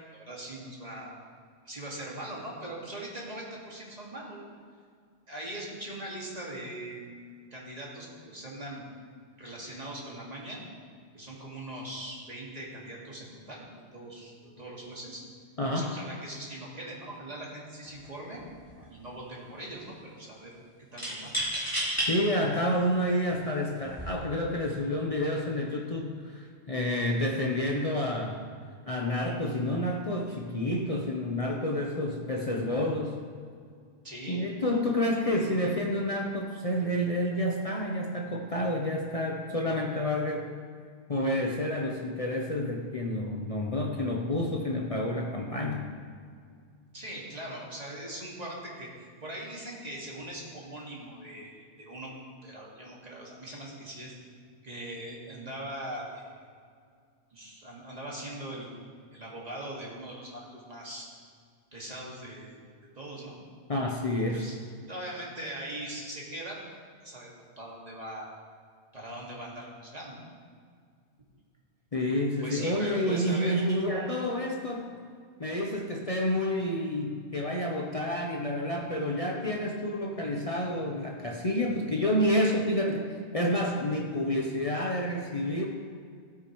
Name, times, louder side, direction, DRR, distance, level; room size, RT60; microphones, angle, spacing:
voice 1, 0.1-1.1 1.6-4.4 5.3-8.8 9.4-10.6 11.1-15.2 15.7-18.4 18.9-20.5 20.9-21.3 34.0-34.4 46.9-48.9 49.2-52.1 52.4-54.1 54.6-56.3 57.3-58.7 59.1-61.1 61.7-62.5 63.0-63.4 64.3-64.6 64.9-66.6 67.0-68.3 68.9-70.3 72.4-73.6, right 1 dB, 35° right, -4 dB, 2.2 m, -41 dB
voice 2, 15.6-15.9 22.1-28.4 28.9-33.2 34.3-40.5 41.1-45.9 63.7-64.4 71.9-74.9 75.4-85.6, left 1 dB, 35° left, 0 dB, 0.8 m, -29 dB
sound 1, 17.8-18.1 18.4-19.0 21.0-22.1 22.8-22.9 23.8-24.1, right 1 dB, 15° left, 3.2 m, -31 dB
17.0 x 8.5 x 3.1 m, 2.1 s
omnidirectional pair, 1.1 m